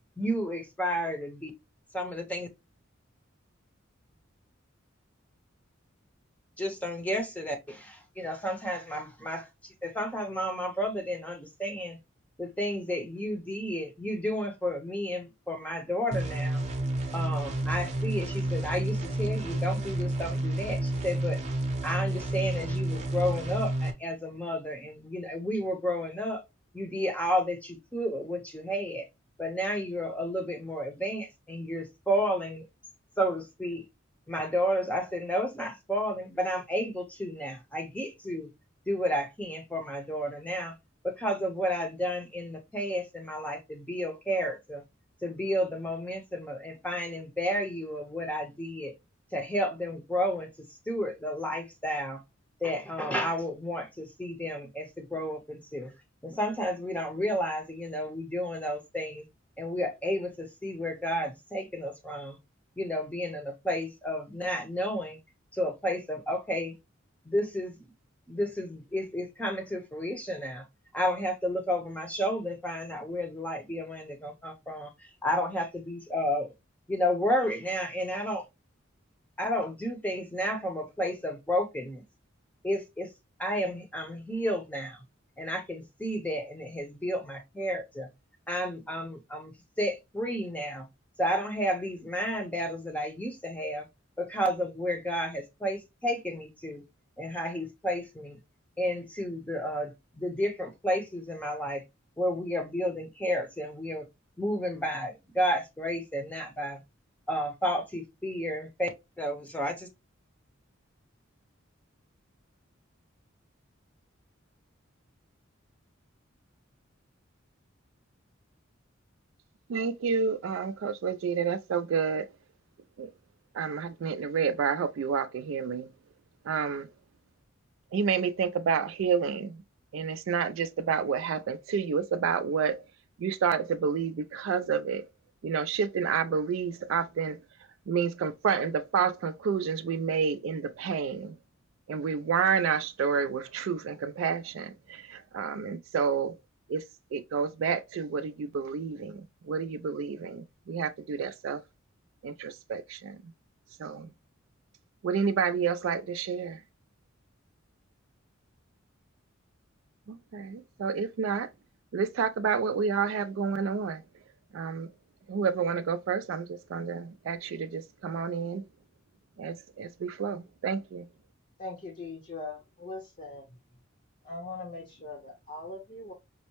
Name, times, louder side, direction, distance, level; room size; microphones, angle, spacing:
voice 1, 0.2-1.5 1.9-2.5 6.6-12.0 12.4-16.6 17.1-21.4 21.8-26.4 26.7-29.1 29.4-32.7 33.2-33.8 34.3-38.5 38.9-40.8 41.0-44.8 45.2-48.9 49.3-50.5 50.9-52.2 52.6-55.9 56.2-59.3 59.6-62.4 62.8-65.2 65.5-66.8 67.2-67.8 68.3-70.6 70.9-76.5 76.9-78.4 79.4-82.0 82.6-83.1 83.4-85.0 85.4-88.1 88.5-89.5 89.8-90.9 91.2-93.9 94.2-96.8 97.2-98.4 98.8-101.8 102.2-104.1 104.4-106.8 107.3-108.9 109.2-109.9, equal, 5° left, 0.7 m, -31 dB
sound 1, 16.1-23.9, right 1 dB, 35° right, 0.8 m, -30 dB
voice 2, 119.7-122.3 123.0-123.1 123.5-125.9 126.5-126.9 127.9-129.6 129.9-132.8 133.2-135.1 135.4-137.4 137.9-141.3 141.9-146.4 146.7-146.8 147.1-149.2 149.5-151.6 152.2-153.2 153.8-154.1 155.0-156.6 160.1-161.5 161.9-164.0 164.5-164.9 165.3-168.6 169.4-171.0, right 6 dB, 70° right, 0.3 m, -29 dB
voice 3, 171.6-173.6 174.2-176.1, left 3 dB, 40° left, 0.8 m, -40 dB
5.3 x 2.1 x 2.9 m
head